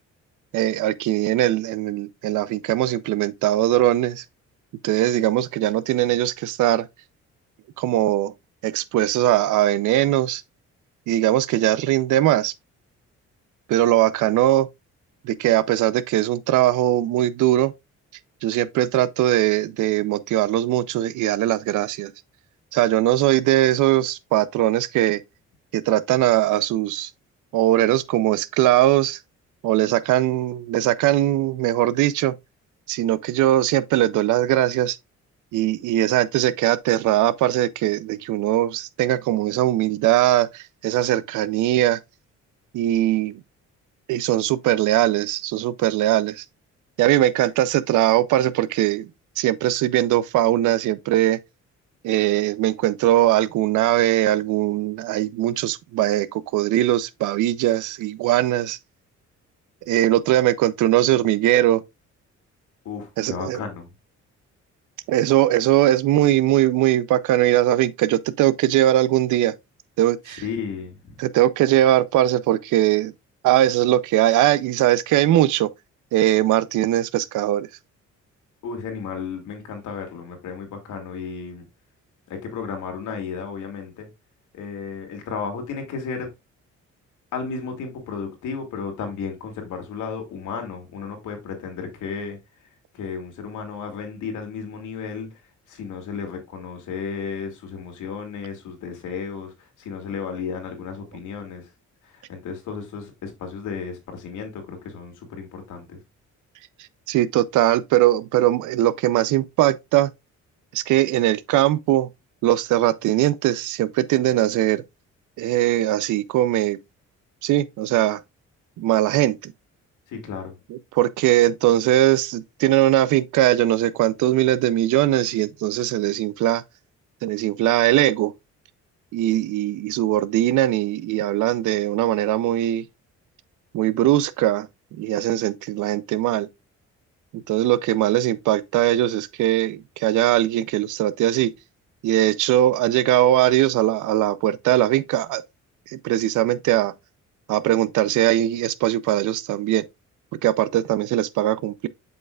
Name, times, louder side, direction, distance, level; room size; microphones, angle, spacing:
voice 1, 0.5-4.2 4.8-6.9 7.8-8.3 8.6-10.4 11.1-12.5 13.7-14.7 15.2-17.7 18.4-22.1 22.7-25.2 25.7-27.1 27.5-29.2 29.6-32.3 32.9-35.0 35.5-42.0 42.7-43.4 44.1-46.4 47.0-49.1 49.4-51.4 52.0-58.8 59.9-61.8 63.2-63.6 65.1-69.5 70.0-70.4 71.2-73.1 73.4-75.7 76.1-77.7 107.1-110.1 110.7-112.1 112.4-114.8 115.4-116.8 117.4-118.2 118.8-119.5 120.7-126.6 127.2-128.3 129.1-132.8 133.7-134.7 135.0-136.5 137.3-141.5 142.0-145.4 145.9-146.9 147.5-149.8 150.4-151.9, right 14 dB, 80° right, 0.6 m, -20 dB
voice 2, 62.8-63.9 70.3-71.2 78.6-81.6 82.3-84.1 84.5-86.3 87.3-92.4 92.9-95.3 95.7-101.7 102.1-106.0 120.1-120.5, left 5 dB, 80° left, 2.2 m, -33 dB
7.7 x 5.5 x 2.3 m
cardioid pair, 90°, 30 cm